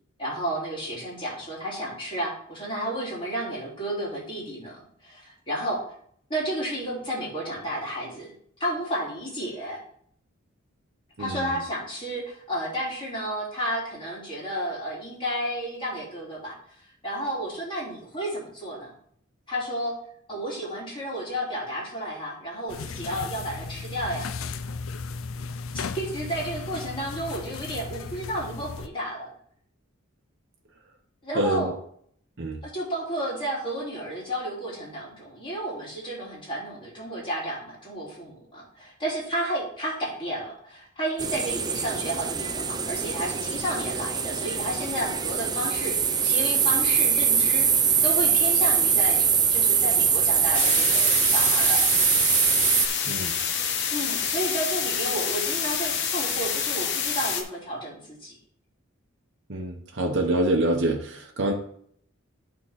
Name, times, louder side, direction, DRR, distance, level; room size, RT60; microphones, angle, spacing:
voice 1, 0.2-5.8 6.3-8.3 8.6-9.8 11.2-16.5 17.0-18.9 19.5-19.9 20.3-24.3 25.7-29.3 31.2-31.7 32.6-47.7 48.0-51.8 53.9-58.3, right 1 dB, 25° left, -5 dB, 3.3 m, -32 dB
voice 2, 11.2-11.6 31.3-31.7 32.4-32.6 53.0-53.3 59.5-61.5, right 1 dB, 60° right, 0 dB, 1.0 m, -26 dB
sound 1, 22.7-28.9, left 4 dB, 80° left, 0.5 m, -35 dB
sound 2, 41.2-52.9, right 7 dB, 20° right, 0.5 m, -23 dB
No Signal (Original Interference), 50.5-57.4, left 7 dB, 60° left, 1.1 m, -27 dB
8.9 x 3.8 x 5.7 m, 0.62 s
head